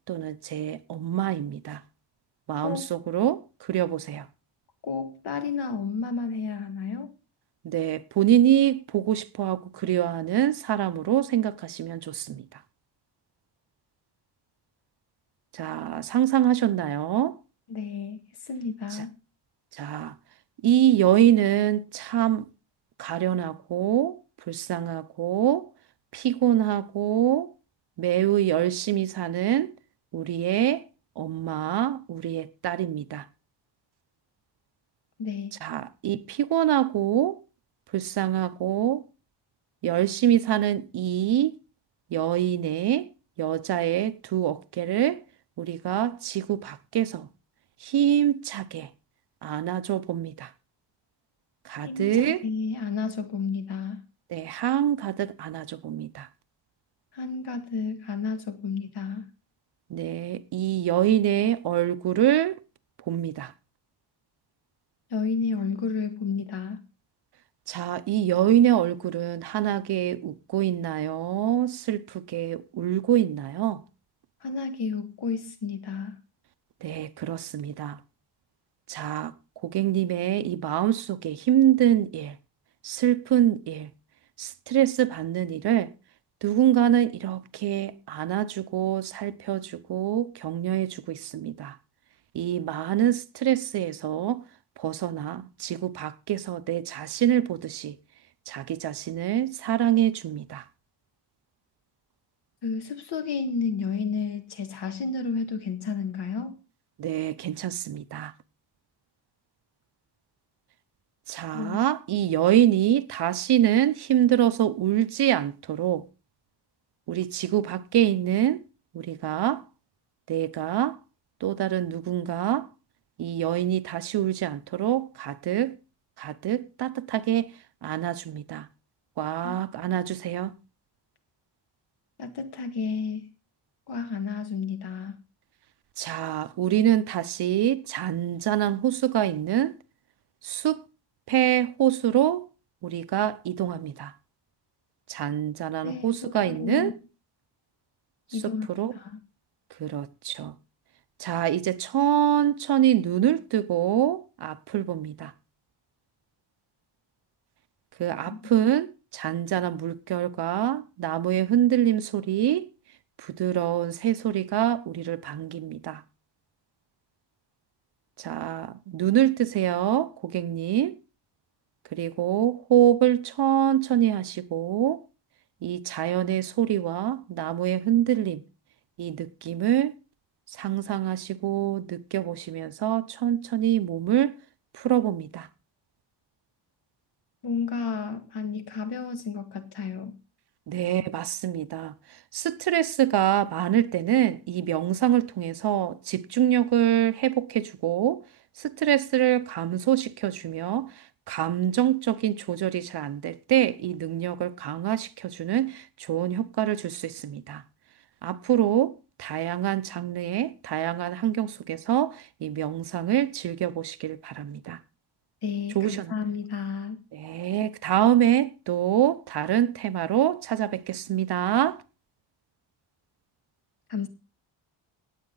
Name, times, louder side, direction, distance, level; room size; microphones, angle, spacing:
voice 1, 0.1-1.8 2.5-4.3 7.6-12.4 15.5-17.3 19.7-20.1 20.6-22.5 23.0-24.2 24.5-25.7 26.1-27.5 28.0-29.7 30.1-30.8 31.2-33.2 35.6-37.4 37.9-39.0 39.8-41.6 42.1-43.1 43.4-45.2 45.6-47.3 47.8-48.9 49.4-50.5 51.6-52.4 54.3-56.3 59.9-62.6 63.1-63.5 67.7-73.8 76.8-78.0 78.9-79.3 79.6-82.3 82.8-83.9 84.4-85.9 86.4-91.8 92.3-94.4 94.8-98.0 98.5-100.6 107.0-108.3 111.3-116.0 117.1-118.6 118.9-119.6 120.3-121.0 121.4-122.7 123.2-125.7 126.2-127.5 127.8-128.7 129.2-130.6 136.0-139.8 140.4-140.8 141.3-142.5 142.8-144.1 145.1-146.9 148.7-148.9 149.8-150.5 151.2-155.3 158.0-162.7 163.2-166.0 168.2-171.0 171.9-175.0 175.6-178.4 179.0-180.0 180.5-184.4 184.7-185.5 190.7-191.9 192.3-198.2 198.6-200.9 201.3-207.6 208.2-214.8 215.7-216.1 217.1-221.8, right 11 dB, 60° right, 0.9 m, -25 dB
voice 2, 4.8-7.1 17.7-19.2 35.2-35.5 51.8-54.0 57.1-59.3 65.1-66.8 74.4-76.2 102.6-106.6 111.5-111.8 129.4-129.6 132.2-133.3 133.9-135.2 145.8-146.9 148.3-148.7 148.9-149.2 158.4-158.5 187.4-190.2 215.4-217.0 223.9-224.1, left 5 dB, 60° left, 2.0 m, -31 dB
18.5 x 8.4 x 4.0 m
wide cardioid pair, 175°, 46 cm